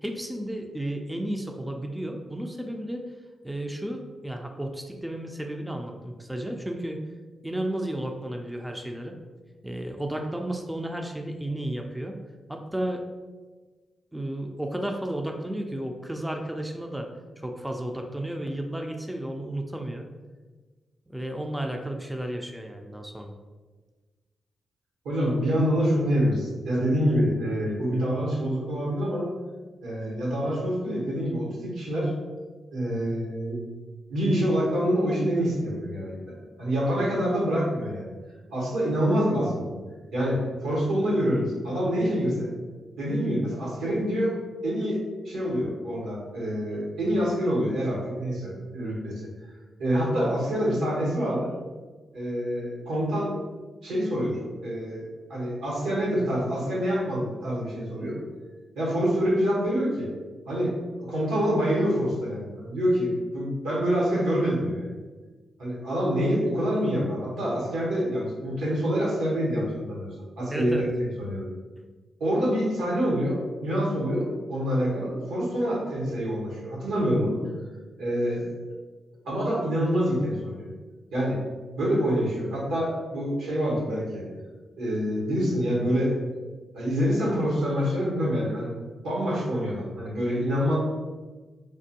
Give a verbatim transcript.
Hepsinde, eee, en iyisi olabiliyor. Bunun sebebi de, eee, şu, yani, ha otistik dememin sebebini anlattım kısaca. Çünkü inanılmaz iyi odaklanabiliyor her şeylere. Eee, odaklanması da onu her şeyde en iyi yapıyor. Hatta, ııı, o kadar fazla odaklanıyor ki o kız arkadaşına da çok fazla odaklanıyor ve yıllar geçse bile onu unutamıyor ve onunla alakalı bir şeyler yaşıyor yani daha sonra. Hocam bir anda da şunu diyebiliriz. Ya dediğin gibi e, bu bir davranış bozukluğu olabilir ama e, ya davranış bozukluğu değil. Dediğin gibi otistik kişiler e, bir işe odaklandığında o işin en iyisini yapıyor genellikle. Hani yapana kadar da bırakmıyor yani. Aslında inanılmaz bir vasıf bu. Yani Forrest da görüyoruz. Adam ne işe girse. Dediğin gibi mesela askere gidiyor. En iyi şey oluyor orada. E, en iyi asker oluyor. Er artık neyse rütbesi. E, hatta askerde bir sahnesi vardır. E, komutan şey soruyor. E, hani asker nedir tarzı, asker ne yapmalıdır tarzı bir şey soruyor. Ya Forrest öyle bir cevap veriyor ki hani komutan ona bayılıyor Forrest'a yani. Hani diyor ki ben böyle asker görmedim diyor yani. Hani adam neyi o kadar mı iyi yapar? Hatta askerde yanlış bu tenis olayı askerdeydi yanlış hatırlamıyorsam. Evet, Askeriyetleri evet. tenis oynuyordu. Orada bir sahne oluyor. Nüans oluyor onunla alakalı. Forrest sonra tenise yoğunlaşıyor. Hatırlamıyorum onu. Ee, ama adam inanılmaz iyi tenis oynuyor. Yani böyle bir oynayışı yok. Hatta bu şey vardır belki. Ee, bilirsin yani böyle yani izlediysen profesyonel maçları bilmiyorum yani. Hani bambaşka oynuyor adam. Hani böyle inanılmaz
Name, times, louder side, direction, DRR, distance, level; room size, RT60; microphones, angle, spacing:
voice 1, 0.0-3.1 3.4-7.0 7.4-9.2 9.6-12.2 12.5-13.0 14.1-17.1 17.4-20.1 21.1-23.3 70.5-70.9, right 1 dB, 10° right, 3 dB, 0.4 m, -33 dB
voice 2, 25.0-29.3 29.8-32.1 32.7-33.6 34.1-38.1 38.5-39.7 40.1-42.5 43.0-44.4 44.6-49.1 49.8-51.5 52.1-53.4 53.8-58.2 58.8-60.1 60.5-64.9 65.6-70.1 70.4-71.5 72.2-77.4 78.0-78.4 79.3-80.7 81.1-81.4 81.8-84.2 84.8-86.2 86.7-90.8, equal, 80° right, -5 dB, 1.1 m, -26 dB
3.4 x 2.2 x 2.8 m, 1.3 s
hypercardioid pair, 40°, 0 cm